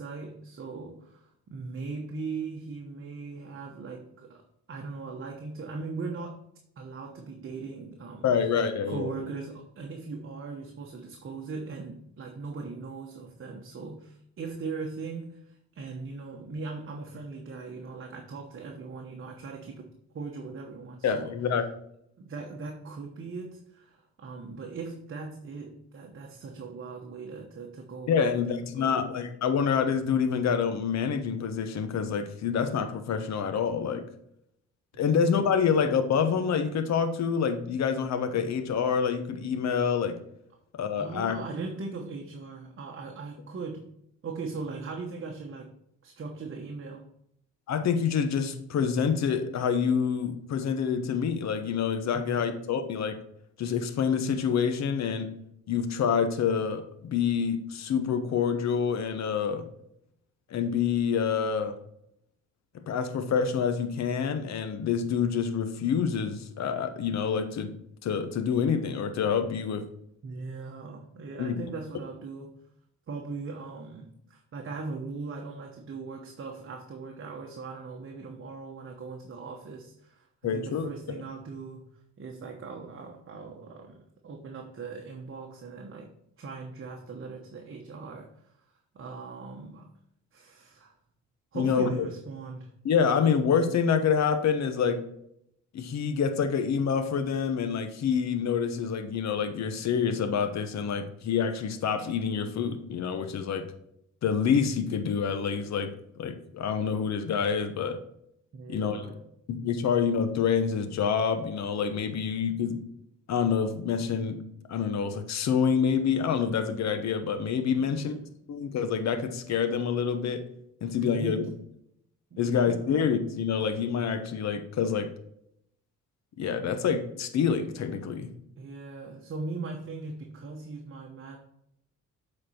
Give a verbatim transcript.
site. So maybe he may have like uh, I don't know a liking to. I mean, we're not allowed to be dating um Right, right, yeah, yeah. coworkers, and if you are, you're supposed to disclose it, and like nobody knows of them. So if they're a thing, and you know me, I'm I'm a friendly guy. You know, like I talk to everyone. You know, I try to keep it cordial with everyone. Yeah, So exactly. that that could be it. Um, but if that's it, that that's such a wild way to to to go Yeah, about and it. that's not like I wonder how this dude even got a managing position because like he, that's not professional at all. Like, and there's nobody like above him like you could talk to. Like, you guys don't have like a H R like you could email like uh Uh, I act. didn't think of H R. Uh, I I could. Okay, so like, how do you think I should like structure the email? I think you should just present it how you presented it to me. Like, you know, exactly how you told me. Like, just explain the situation and you've tried to be super cordial and uh and be uh as professional as you can, and this dude just refuses uh you know like to to to do anything or to help you with Yeah, yeah, I think anything. that's what I'll do. Probably, um, like I have a rule. I don't like to do work stuff after work hours. So I don't know, maybe tomorrow when I go into the office, I Very think the true. first thing I'll do is like I'll I'll, I'll um open up the inbox and then like try and draft a letter to the H R. Um, You hopefully they know, respond. yeah, I mean, worst thing that could happen is like he gets like an email for them and like he notices like, you know, like you're serious about this and like he actually stops eating your food, you know, which is like the least he could do at least. Like like I don't know who this guy is, but you know, Yeah. H R, you know, threatens his job, you know, like maybe you could I don't know if mention I don't know, it's like suing maybe. I don't know if that's a good idea, but maybe mention suing because like that could scare them a little bit and to be like, yo, Yeah. this guy's serious, you know, like he might actually like because like yeah, that's like stealing technically. Yeah. So me, my thing is because he's my man.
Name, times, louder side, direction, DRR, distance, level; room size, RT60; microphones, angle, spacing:
voice 1, 0.0-4.4 4.7-6.4 6.8-8.3 8.9-19.9 20.1-21.3 22.2-29.0 34.9-35.2 41.0-43.9 44.2-45.7 46.0-47.1 52.1-52.3 70.2-72.6 73.1-81.8 82.2-86.1 86.4-88.5 88.9-89.9 90.3-90.9 91.5-92.7 108.5-109.2 117.7-118.3 121.0-121.5 122.3-122.6 128.6-131.4, right 4 dB, 45° right, 1 dB, 1.1 m, -39 dB
voice 2, 8.2-9.1 21.0-21.6 28.1-34.1 35.0-40.2 40.8-41.4 47.7-53.2 53.6-55.3 55.7-59.7 60.5-61.8 62.9-67.7 68.0-69.9 71.4-71.6 80.4-81.2 91.5-92.1 92.8-95.0 95.7-103.6 104.2-105.9 106.2-108.0 108.7-109.0 109.5-112.8 113.3-114.4 114.7-118.1 118.5-120.4 120.8-121.4 122.4-125.1 126.4-128.3, left 6 dB, 65° left, 9 dB, 1.0 m, -27 dB
7.6 x 4.3 x 4.3 m, 0.74 s
cardioid pair, 90°, 30 cm